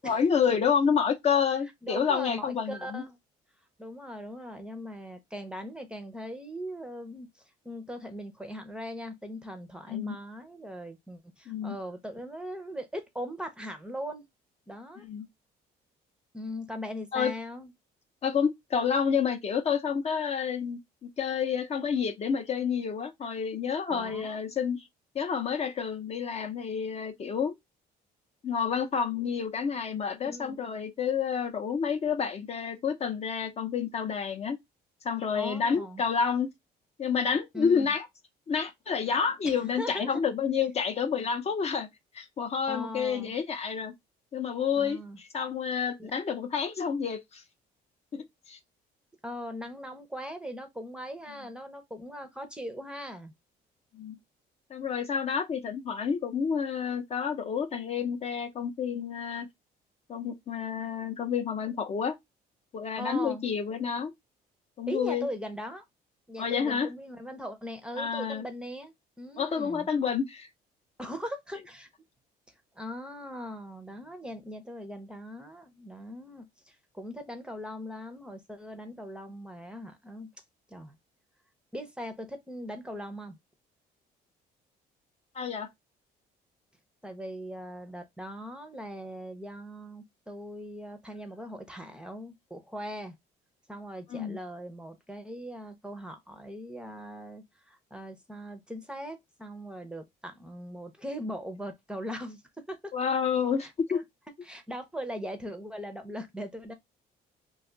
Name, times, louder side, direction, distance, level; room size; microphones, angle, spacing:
voice 1, 0.0-3.0 9.9-10.2 11.5-11.7 15.0-15.3 17.1-17.3 18.2-24.9 25.1-27.5 28.4-34.6 35.0-36.5 37.0-38.1 38.5-41.9 42.1-43.9 44.3-47.4 48.1-48.6 53.9-54.2 54.7-59.5 60.1-62.1 62.7-64.1 64.8-65.3 66.4-66.9 68.0-68.5 69.4-70.5 85.3-85.7 94.1-94.4 102.9-104.0, left 6 dB, 40° left, 0.6 m, -29 dB
voice 2, 1.8-3.2 3.8-7.3 7.6-14.2 14.7-15.1 16.3-17.7 23.9-24.5 30.2-30.6 35.3-36.0 37.5-37.9 39.4-40.2 42.7-43.3 44.8-45.2 46.0-46.1 49.2-53.3 63.0-63.4 64.9-65.8 66.3-69.9 71.0-71.9 72.7-80.3 80.7-81.0 81.7-83.4 87.0-93.1 93.7-102.4 102.7-102.9 103.6-103.7 104.4-106.7, equal, 5° right, 0.6 m, -40 dB
2.5 x 2.3 x 3.7 m
cardioid pair, 110°, 17 cm